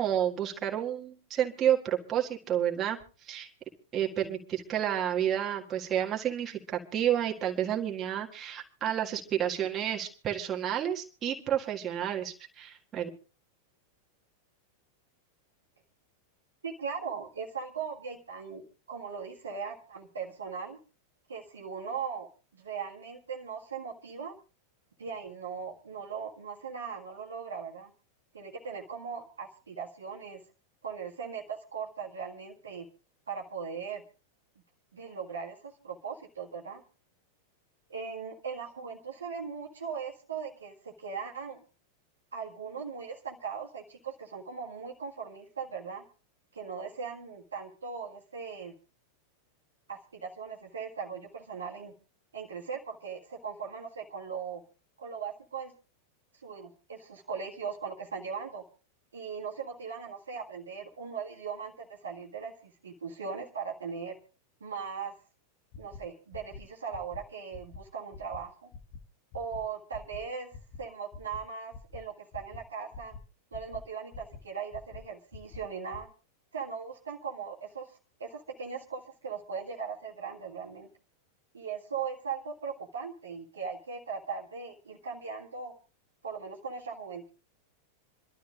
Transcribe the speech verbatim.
como buscar un sentido de propósito, ¿verdad? Eh, eh, permitir que la vida pues sea más significativa y tal vez alineada a las aspiraciones personales y profesionales. ¿Verdad? Sí, claro, es algo bien tan, como lo dice, vea, tan personal, que si uno realmente no se motiva, de ahí no, no lo, no hace nada, no lo logra, ¿verdad? Tiene que tener como aspiraciones, ponerse metas cortas realmente para poder de lograr esos propósitos, ¿verdad? En, en la juventud se ve mucho esto de que se quedan algunos muy estancados, hay chicos que son como muy conformistas, ¿verdad? Que no desean tanto ese aspiraciones, ese desarrollo personal en, en crecer, porque se conforman, no sé, con lo, con lo básico en, su, en sus colegios, con lo que están llevando, y no se motivan a, no sé, aprender un nuevo idioma antes de salir de las instituciones para tener más, no sé, beneficios a la hora que buscan un trabajo, o tal vez se, nada más en lo que están en la casa, no les motiva ni tan siquiera ir a hacer ejercicio ni nada. O sea, no buscan como esos, esas pequeñas cosas que los pueden llegar a hacer grandes realmente. Y eso es algo preocupante y que hay que tratar de ir cambiando, por lo menos con nuestra juventud.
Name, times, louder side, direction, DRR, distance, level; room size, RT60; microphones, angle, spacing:
voice 1, 0.0-3.5 3.9-13.1, right 10 dB, 30° right, 0 dB, 1.8 m, -30 dB
voice 2, 16.6-18.6 18.9-20.8 21.3-22.3 22.5-24.3 25.0-27.9 28.3-30.4 30.8-32.9 33.3-34.0 34.9-36.8 37.9-41.6 42.3-46.0 46.5-48.7 49.9-51.9 52.3-54.6 55.0-55.7 56.3-58.6 59.1-64.2 64.6-65.2 65.8-68.7 69.3-70.5 70.8-73.1 73.5-76.1 76.5-80.9 81.5-85.7 86.2-87.3, right 6 dB, 70° right, -1 dB, 1.7 m, -39 dB
sound 1, 65.7-66.0 66.3-66.6 66.9-67.2 67.5-67.8 68.1-68.4 68.7-69.0 69.3-69.6 69.9-70.2 70.5-70.8 71.1-71.4 71.7-72.0 72.3-72.6 72.9-73.2 73.5-73.8 74.1-74.4 74.7-75.0 75.3-75.6 75.9-76.0, left 4 dB, 45° left, 1.4 m, -44 dB
27.5 x 12.5 x 2.5 m, 0.35 s
figure-of-eight pair, 90°, 0 cm